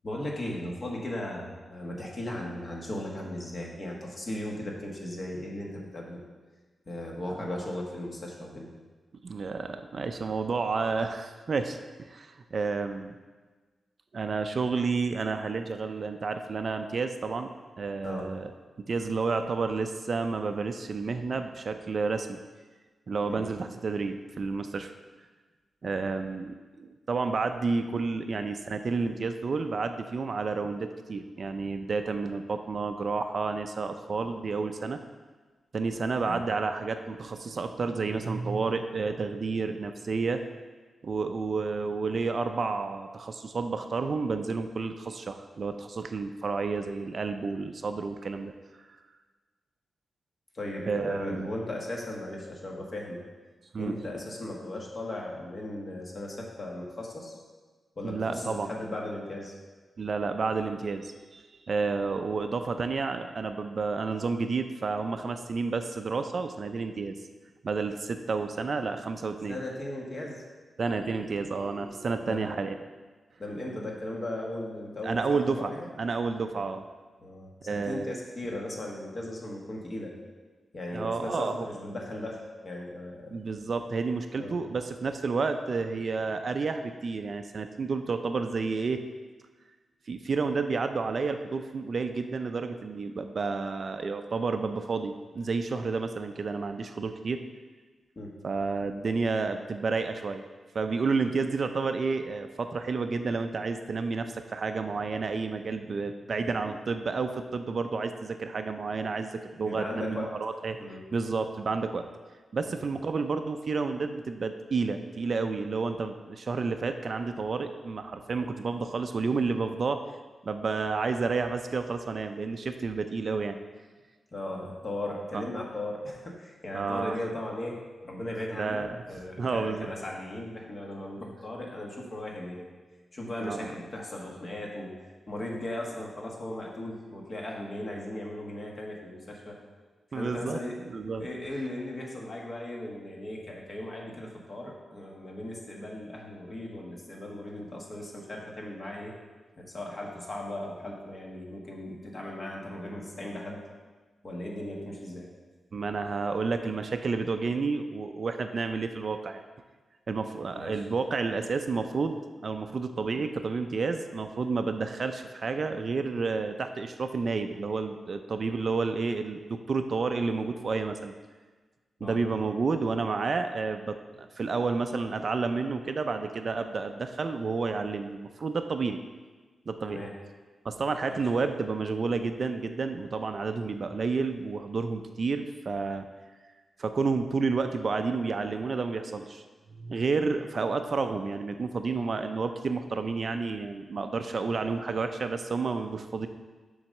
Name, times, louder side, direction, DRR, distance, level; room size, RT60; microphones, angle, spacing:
voice 1, 0.0-6.2 6.9-8.7 18.0-18.3 23.3-23.4 28.7-28.8 36.2-36.4 50.5-53.2 53.8-57.4 58.0-59.5 69.5-70.4 72.0-72.7 73.4-75.9 77.2-80.1 80.7-83.4 84.4-84.5 98.1-98.4 109.6-110.3 110.8-111.0 112.6-112.8 124.3-132.7 133.1-135.0 135.3-139.6 140.1-140.8 141.2-149.1 149.5-153.6 154.2-155.3 160.6-160.8 172.0-172.2 179.9-180.1 181.1-181.3, left 1 dB, 40° left, -1 dB, 1.4 m, -37 dB
voice 2, 9.2-13.2 14.1-18.5 18.9-22.4 23.1-24.9 25.8-35.0 35.7-40.4 41.0-48.5 50.9-51.5 53.7-54.0 58.0-58.7 60.0-67.2 67.6-69.6 70.8-72.7 75.0-75.7 76.0-76.8 77.6-78.1 80.9-81.7 83.3-89.0 90.1-97.4 98.4-100.4 100.7-109.3 109.6-110.8 111.1-112.1 112.5-120.0 120.4-123.6 125.3-125.5 126.7-127.2 128.5-129.9 133.4-133.7 140.1-140.6 140.9-141.3 155.7-159.4 160.1-171.1 172.0-179.0 179.7-180.0 180.6-186.1 186.8-189.4 189.8-196.3, right 4 dB, 50° right, 7 dB, 0.4 m, -30 dB
7.3 x 4.0 x 6.4 m, 1.3 s
wide cardioid pair, 120°, 0 cm